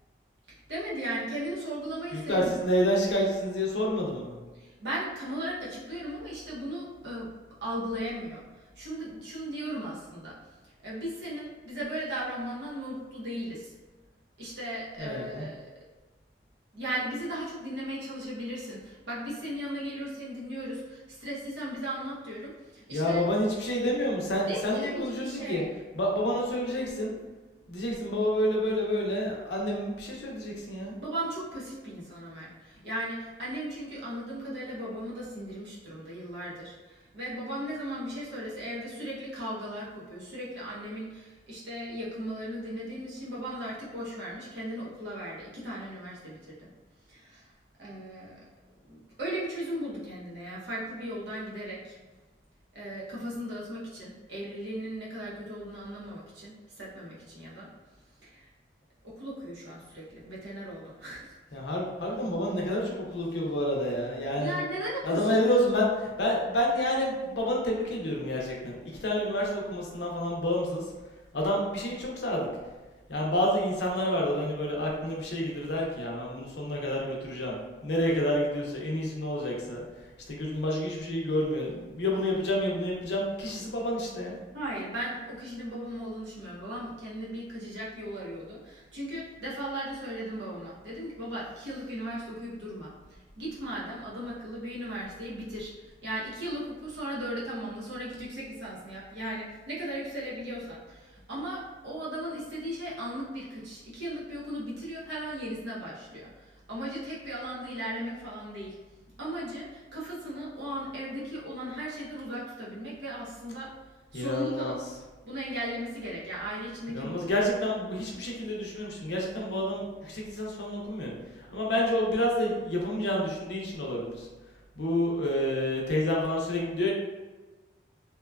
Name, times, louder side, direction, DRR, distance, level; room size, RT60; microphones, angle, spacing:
voice 1, 0.5-2.5 4.6-7.3 7.6-13.8 14.4-15.7 16.7-23.2 24.5-25.7 31.0-46.7 47.1-47.5 47.8-48.4 48.9-52.0 52.7-57.7 58.2-58.5 59.0-61.3 64.4-65.4 84.5-108.8 109.2-113.7 114.1-114.7 115.2-117.3, right 1 dB, 80° right, -6 dB, 0.8 m, -37 dB
voice 2, 2.1-4.4 15.0-15.5 22.9-25.6 25.9-27.2 27.7-31.0 61.5-64.6 65.0-70.9 71.3-72.5 73.1-77.6 77.8-84.4 114.1-114.8 116.9-124.3 124.8-126.9, left 1 dB, 80° left, -2 dB, 0.6 m, -29 dB
2.8 x 2.2 x 2.3 m, 1.2 s
head